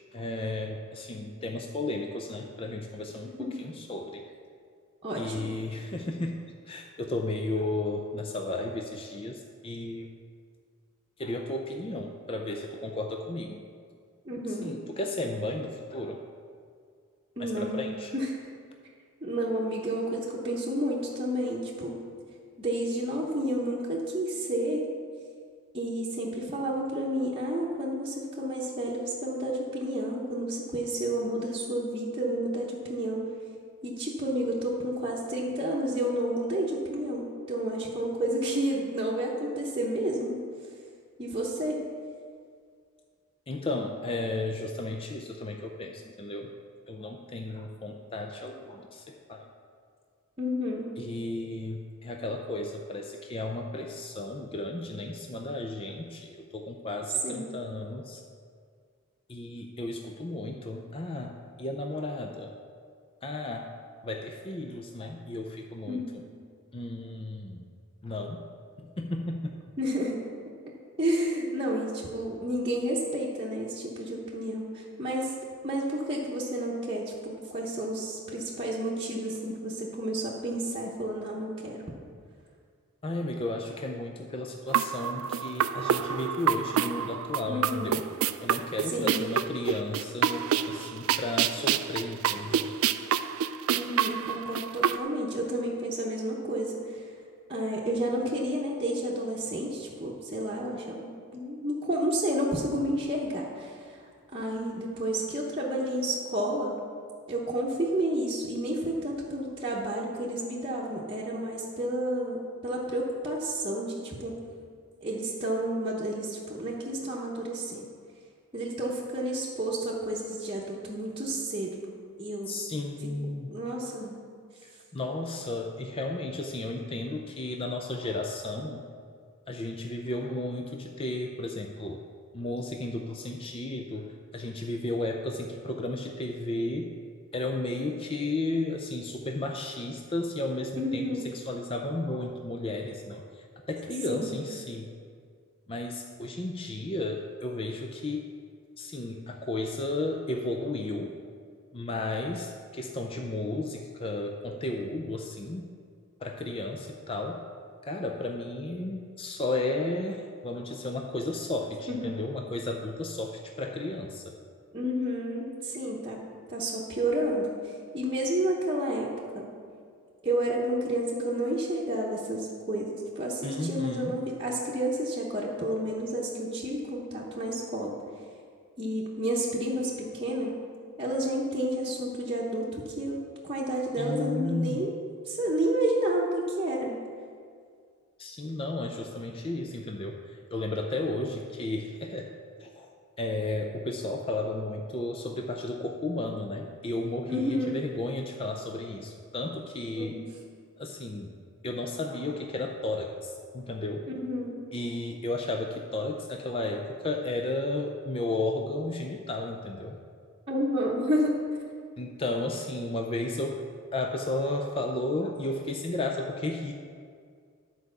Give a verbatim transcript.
É, assim, temas polêmicos, né? Pra gente conversar um pouquinho sobre. Ótimo. E eu tô meio nessa vibe esses dias e queria a tua opinião pra ver se tu concorda comigo. Sim, Uhum. tu quer ser mãe no futuro? Mais pra Não. frente? Não, amiga, é uma coisa que eu penso muito também. Tipo, desde novinha eu nunca quis ser. E sempre falavam pra mim: ah, quando você ficar mais velho, você vai mudar de opinião. Quando você conhecer o amor da sua vida, vai mudar de opinião. E, tipo, amiga, eu tô com quase trinta anos e eu não mudei de opinião. Então, eu acho que é uma coisa que não vai acontecer mesmo. E você? Então, é justamente isso também que eu penso, entendeu? Eu não tenho vontade alguma de ser pai. Uhum. E é aquela coisa, parece que é uma pressão grande, né, em cima da gente. Eu tô com quase trinta Sim. anos e eu escuto muito: ah, e a namorada? Ah, vai ter filhos, né? E eu fico muito, Uhum. hum, não. Não, e tipo, ninguém respeita, né, esse tipo de opinião. Mas, mas por que que você não quer? Tipo, quais são os principais motivos assim, que você começou a pensar e falou: não, não quero? Ai, amiga, eu acho que é muito pela situação que a gente vive hoje no mundo atual, entendeu? Uhum. Eu não quero trazer Sim. uma criança assim pra sofrer, entendeu? Uhum, concordo totalmente. Eu também penso a mesma coisa. Ah, eu já não queria, né, desde adolescente, tipo, sei lá, eu achava. Não, con- não sei, não consigo me enxergar. Aí depois que eu trabalhei em escola, eu confirmei isso. E nem foi tanto pelo trabalho que eles me davam, era mais pela, pela preocupação de, tipo, eles estão, eles, tipo, não é que eles estão amadurecendo, mas eles estão ficando expostos a coisas de adulto muito cedo. E eu fico, Sim. nossa. Nossa, e realmente, assim, eu entendo que na nossa geração a gente viveu muito de ter, por exemplo, música em duplo sentido. A gente viveu épocas em que programas de T V eram meio que, assim, super machistas e ao mesmo tempo Uhum. sexualizavam muito mulheres, né? Até criança em Sim. si. Mas hoje em dia eu vejo que, sim, a coisa evoluiu, mas questão de música, conteúdo, assim, pra criança e tal, cara, pra mim só é, vamos dizer, uma coisa soft, entendeu? Uma coisa adulta soft pra criança. Uhum, sim, tá, tá só piorando. E mesmo naquela época, eu era uma criança que eu não enxergava essas coisas. Tipo, eu assistia, mas eu não Uhum. vi. As crianças de agora, pelo menos as que eu tive contato na escola, e minhas primas pequenas, elas já entendem assunto de adulto que eu, com a idade delas eu Sim. nem, nem imaginava o que que era. Sim, não, é justamente isso, entendeu? Eu lembro até hoje que é, o pessoal falava muito sobre parte do corpo humano, né? Eu morria de Uhum, vergonha de falar sobre isso. Tanto que, assim, eu não sabia o que que era tórax, entendeu? uhum, E eu achava que tórax naquela época era meu órgão genital, entendeu? uhum. Então, assim, uma vez eu, a pessoa falou e eu fiquei sem graça porque ri.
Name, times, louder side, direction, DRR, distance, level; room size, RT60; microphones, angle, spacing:
voice 1, 0.1-4.2 5.2-6.4 6.7-10.1 11.2-13.6 14.5-16.2 17.4-18.1 43.5-46.5 46.9-49.5 51.0-58.2 59.3-62.5 63.2-63.7 64.0-66.2 66.7-67.6 68.0-68.4 68.8-69.6 83.0-88.0 88.4-92.7 122.5-123.6 124.6-128.9 129.5-132.0 132.3-136.9 137.3-144.9 145.7-148.3 148.8-151.1 151.7-155.6 156.2-157.4 157.8-164.4 173.4-174.2 184.0-184.9 188.2-192.3 192.6-200.2 200.8-201.3 201.6-204.1 204.7-210.0 212.0-213.6 213.9-216.7, left 2 dB, 25° left, 3 dB, 0.5 m, -33 dB
voice 2, 5.0-5.5 14.2-14.7 17.4-17.8 18.1-18.3 19.2-22.0 22.6-24.8 25.7-33.2 33.8-40.4 41.2-41.8 50.4-50.9 57.2-57.4 65.9-66.1 69.8-70.2 71.0-75.3 75.6-81.8 87.5-88.0 88.9-89.3 93.7-97.0 97.5-101.1 101.3-104.0 104.3-106.7 107.3-114.3 115.0-117.9 118.5-122.6 123.5-124.2 140.8-141.3 144.1-144.4 161.9-162.1 164.7-166.2 166.5-167.6 167.9-169.5 170.2-178.0 178.8-180.5 181.0-184.9 185.2-187.0 197.3-197.8 200.0-200.1 204.2-204.6 210.5-211.3, right 1 dB, 25° right, -6 dB, 1.0 m, -30 dB
sound 1, 84.7-95.0, right 8 dB, 70° right, 0.3 m, -27 dB
10.5 x 4.8 x 6.7 m, 2.1 s
head